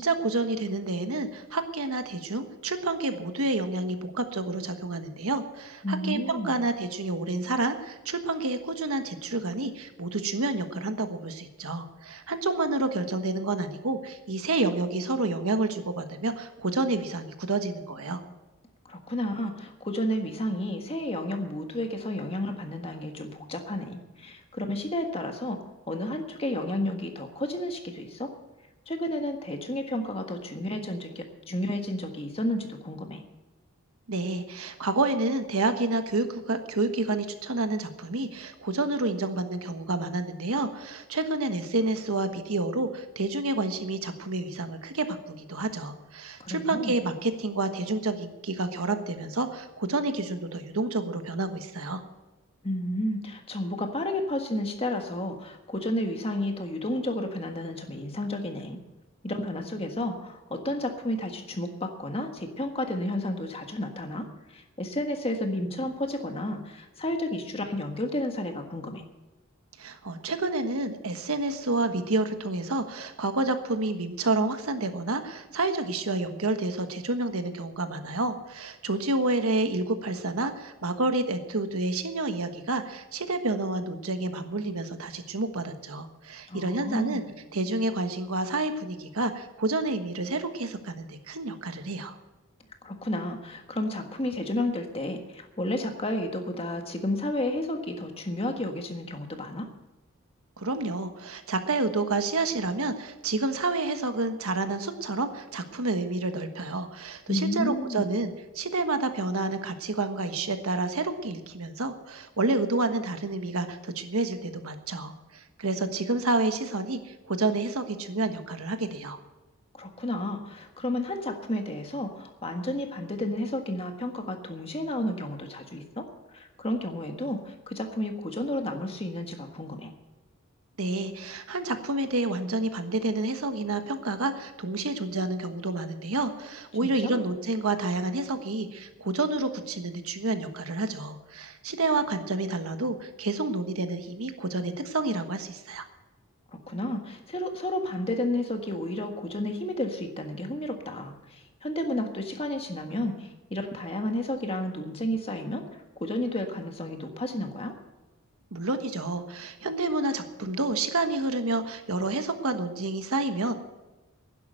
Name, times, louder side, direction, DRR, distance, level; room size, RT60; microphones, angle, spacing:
voice 1, 0.0-18.2 34.1-52.0 69.8-87.2 87.5-92.2 100.6-119.2 130.8-145.8 158.5-163.5, right 2 dB, 85° right, 7 dB, 1.3 m, -29 dB
voice 2, 5.8-6.6 18.8-25.6 25.9-28.3 28.9-33.2 46.4-47.0 52.6-58.8 59.2-69.0 86.5-87.3 92.8-99.7 107.3-108.1 119.7-129.9 136.8-137.2 146.5-157.7, left 1 dB, 25° left, 4 dB, 1.5 m, -32 dB
12.0 x 10.5 x 7.7 m, 1.1 s
head